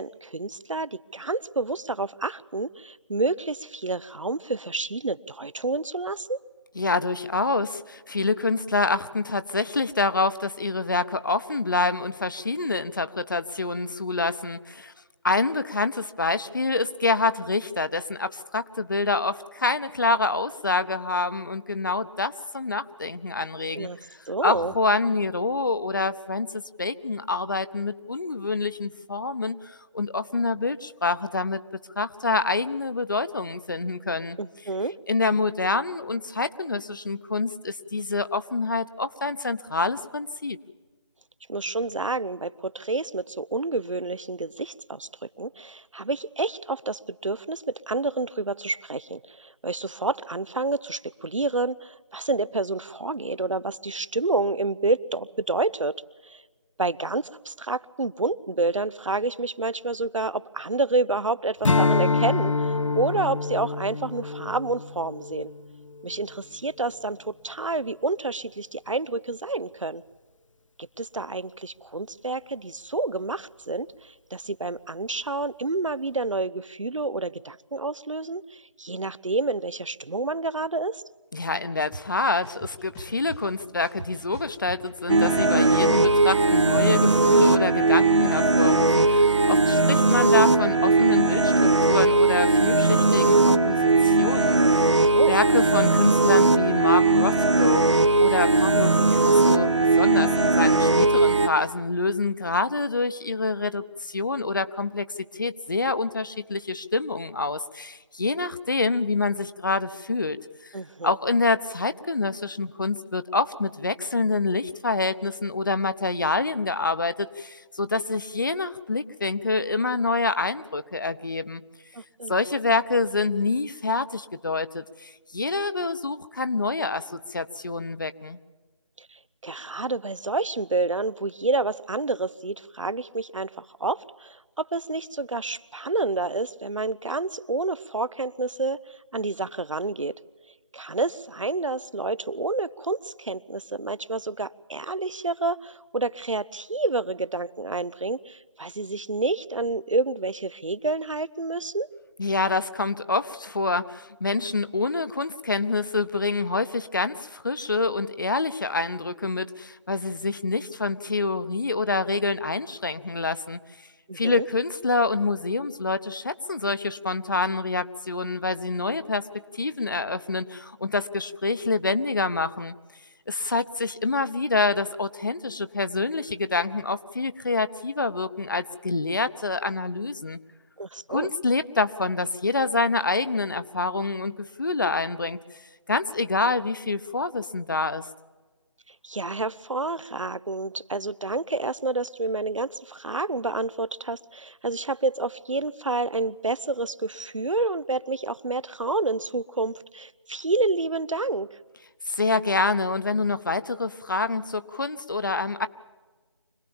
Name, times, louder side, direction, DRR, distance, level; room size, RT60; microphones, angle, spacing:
voice 1, 0.0-6.4 23.7-24.0 24.3-24.7 34.4-35.0 41.5-45.1 45.4-56.0 56.2-56.4 56.8-65.5 66.0-70.0 70.8-81.0 94.8-95.3 110.7-111.1 121.9-122.4 129.0-138.8 139.1-140.1 140.7-151.9 164.1-164.5 180.8-181.3 188.9-201.6, right 3 dB, 85° right, 18 dB, 0.8 m, -29 dB
voice 2, 6.8-14.9 15.2-23.9 24.4-31.6 32.0-34.4 35.1-40.6 81.3-94.9 95.3-97.9 98.2-105.1 105.3-110.4 111.0-121.6 122.3-128.4 152.2-163.6 164.1-169.3 169.5-172.7 173.3-180.4 181.1-185.4 185.9-188.1 202.1-205.7, left 3 dB, 40° left, 13 dB, 0.9 m, -26 dB
Strum, 61.6-66.3, left 4 dB, 85° left, 0.6 m, -26 dB
sound 1, 81.9-82.0 82.4-83.4 83.8-84.9 85.2-87.3, right 1 dB, 5° left, 0.7 m, -39 dB
sound 2, 85.1-101.5, right 3 dB, 70° right, 1.4 m, -19 dB
25.5 x 19.0 x 7.1 m, 1.3 s
figure-of-eight pair, 170°, 16 cm